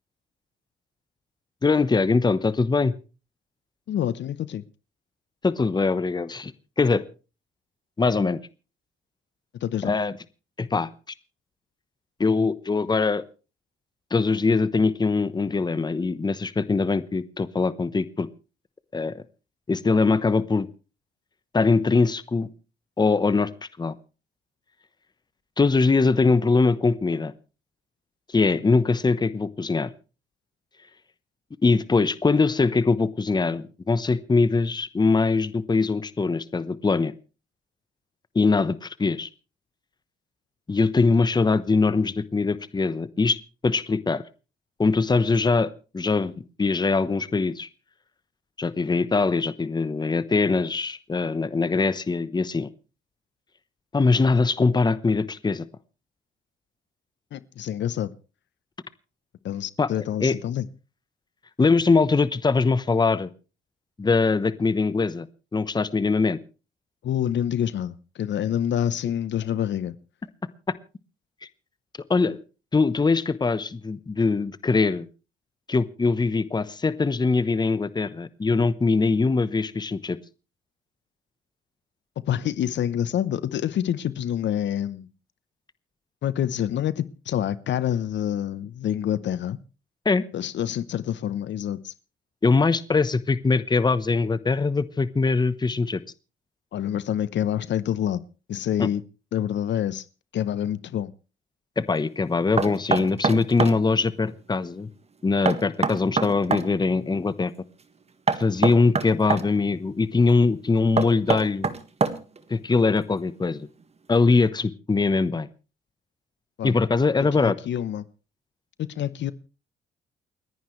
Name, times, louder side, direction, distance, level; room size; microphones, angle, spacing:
voice 1, 1.6-2.9 5.4-7.0 8.0-8.4 9.8-10.1 10.6-10.9 12.2-13.2 14.1-18.3 18.9-19.2 19.7-20.7 21.5-22.5 23.0-23.5 23.8-23.9 25.6-27.3 28.3-29.9 31.6-37.1 38.3-39.3 40.7-43.4 43.6-44.2 44.8-47.7 48.6-52.7 53.9-55.7 59.8-59.9 60.2-60.3 61.6-63.3 64.0-65.3 65.5-66.4 72.1-72.4 72.7-75.1 75.7-80.2 90.0-90.2 92.4-96.0 98.8-98.9 101.8-104.9 105.2-107.5 108.4-111.7 112.5-113.7 114.1-115.5 116.6-117.6, left 4 dB, 20° left, 1.0 m, -22 dB
voice 2, 3.9-4.6 9.6-9.9 57.3-58.1 59.4-60.7 67.0-69.9 82.2-85.1 86.2-89.6 90.3-91.9 96.7-98.2 98.5-99.0 99.3-100.0 100.3-101.1 116.6-116.7 117.3-118.0 118.8-119.3, left 10 dB, 65° left, 0.9 m, -27 dB
Knock, 102.6-103.8 105.5-106.7 108.3-109.5 111.0-112.4, right 4 dB, 30° right, 1.6 m, -24 dB
29.5 x 10.5 x 3.2 m
cardioid pair, 90°, 20 cm